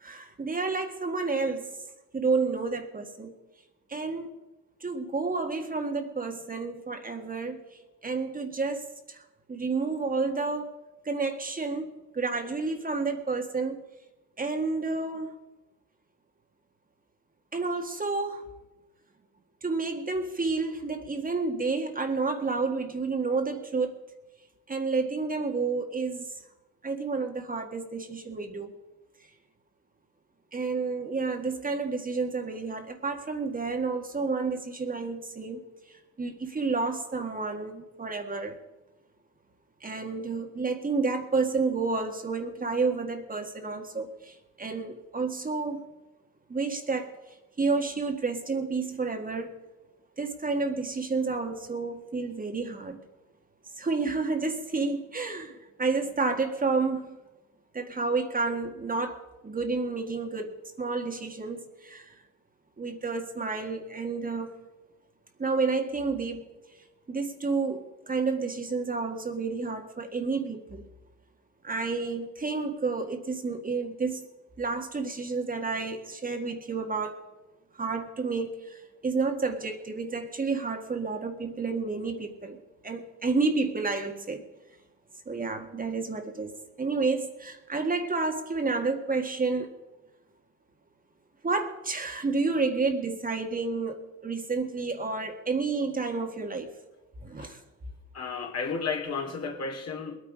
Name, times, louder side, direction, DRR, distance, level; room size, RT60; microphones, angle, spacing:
voice 1, 0.0-1.8 2.1-3.3 3.9-4.3 4.8-9.2 9.5-10.8 11.1-13.8 14.4-15.3 17.5-18.5 19.6-24.0 24.7-26.4 26.8-28.8 30.5-38.6 39.8-45.8 46.5-47.2 47.6-49.5 50.2-53.0 53.7-57.2 57.7-62.1 62.8-64.5 65.4-66.4 67.1-70.9 71.6-74.3 74.6-77.2 77.7-84.4 85.3-89.7 91.4-96.7 97.2-97.6, right 4 dB, 25° right, 4 dB, 1.8 m, -30 dB
voice 2, 98.1-100.2, left 5 dB, 50° left, 1 dB, 3.3 m, -33 dB
20.5 x 9.4 x 5.0 m, 1.1 s
supercardioid pair, 70°, 33 cm